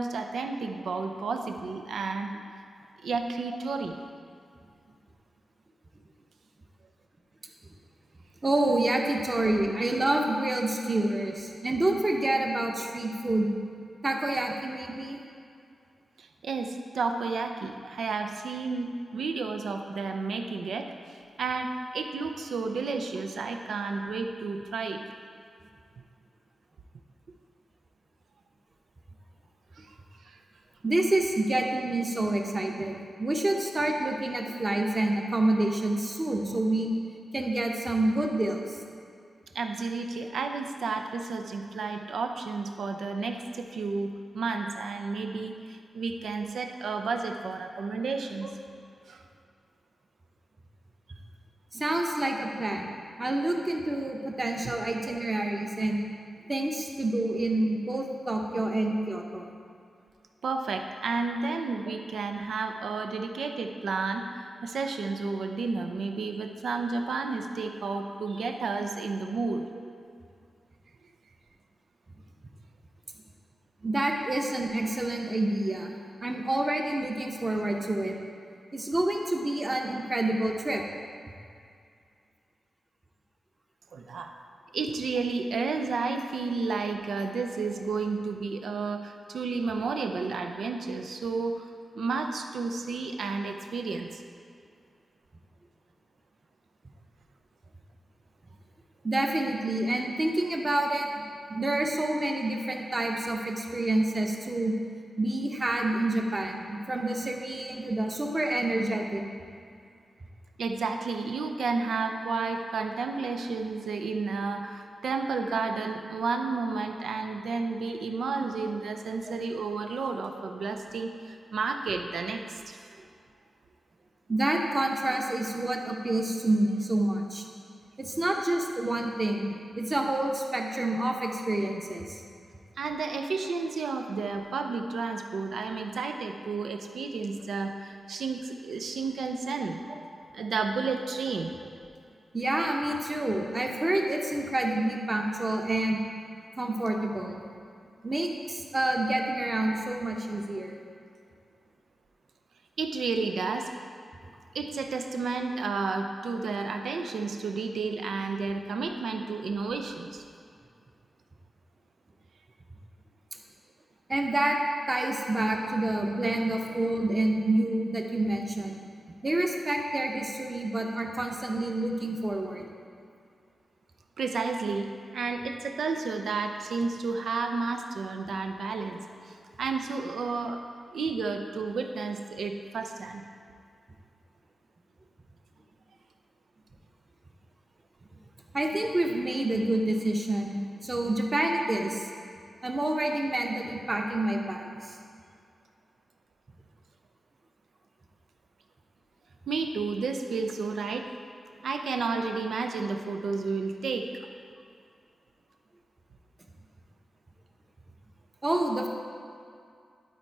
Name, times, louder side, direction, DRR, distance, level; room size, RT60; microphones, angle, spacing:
voice 1, 0.0-2.6 3.0-4.0 16.2-25.0 29.7-29.9 30.2-30.4 39.5-48.5 49.1-49.2 54.6-54.7 58.5-58.6 60.4-69.6 83.9-84.3 84.7-91.7 91.9-94.2 110.6-122.8 132.8-139.8 140.3-141.5 152.8-153.7 154.5-160.2 174.2-180.7 180.9-183.2 199.5-201.1 201.6-204.3, right 4 dB, 85° right, 5 dB, 0.6 m, -32 dB
voice 2, 8.4-13.5 14.0-15.2 30.8-36.9 37.3-38.8 51.7-56.0 56.5-59.5 73.8-75.9 76.2-78.1 78.7-80.8 99.0-101.2 101.5-104.7 105.2-109.2 124.3-127.5 128.0-132.2 139.9-140.0 141.6-141.7 142.3-146.0 146.5-147.4 148.0-150.8 164.1-164.6 164.9-168.7 169.2-172.6 188.5-192.1 192.6-195.0 208.4-208.9, right 1 dB, 25° right, 1 dB, 0.9 m, -28 dB
12.0 x 4.3 x 4.7 m, 2.3 s
wide cardioid pair, 120°, 0 cm